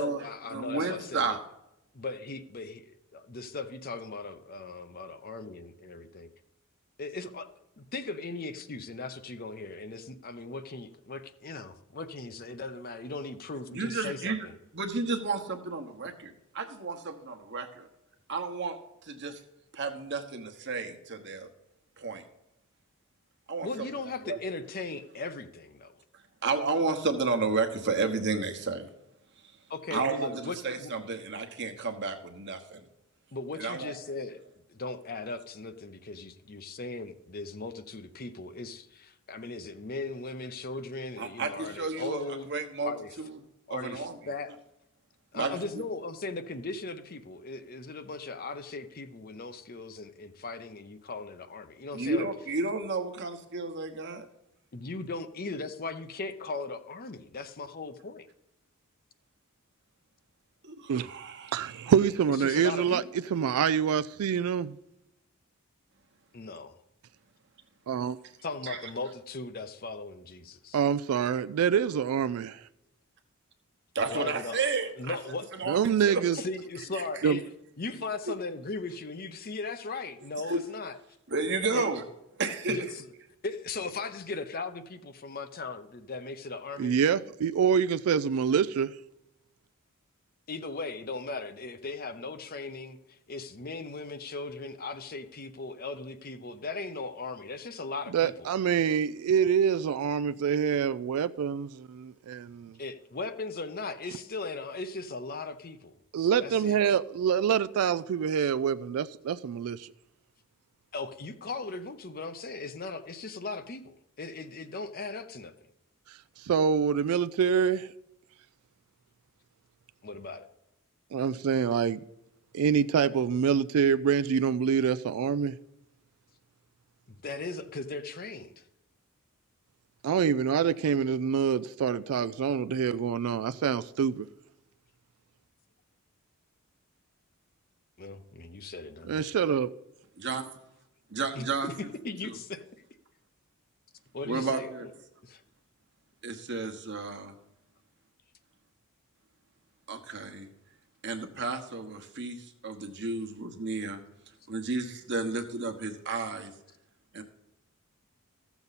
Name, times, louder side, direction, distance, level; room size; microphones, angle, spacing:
voice 1, 0.0-1.4 1.9-6.3 7.0-7.5 7.8-14.5 23.6-26.0 29.7-30.9 33.3-34.4 34.7-42.5 42.8-43.2 43.7-44.5 45.3-52.3 54.7-58.3 62.3-63.2 66.3-66.8 68.4-70.8 74.1-74.6 75.0-75.7 76.3-77.4 77.8-81.0 81.7-81.9 82.7-83.0 83.4-87.0 90.5-98.5 102.8-105.9 106.4-106.8 110.9-115.5 120.0-120.5 127.1-128.6 138.0-139.2 141.3-142.6 144.1-144.9 145.2-145.4, left 3 dB, 40° left, 0.7 m, -38 dB
voice 2, 0.5-1.4 13.7-14.5 14.7-17.9 18.3-18.8 19.0-19.4 19.7-21.5 22.0-22.2 23.5-23.7 24.2-24.4 26.4-28.9 29.9-32.8 33.5-33.9 41.2-42.9 43.2-43.4 43.7-44.2 45.3-45.8 51.9-54.3 60.6-61.9 68.6-68.8 73.9-75.2 75.6-76.2 80.5-80.6 81.3-82.0 82.4-82.8 140.2-140.5 141.1-141.7 142.2-142.4 144.3-144.9 146.2-147.4 149.9-150.5 151.0-154.0 154.5-156.5 157.1-157.2, right 3 dB, 55° right, 1.1 m, -32 dB
voice 3, 61.5-63.0 63.3-64.8 67.9-68.2 70.7-72.6 75.7-76.4 77.2-77.4 86.8-88.9 98.1-102.8 106.1-109.9 116.4-117.9 121.1-122.0 122.5-125.6 130.0-134.3 139.1-139.7, right 7 dB, 80° right, 0.3 m, -26 dB
14.5 x 7.0 x 4.1 m
head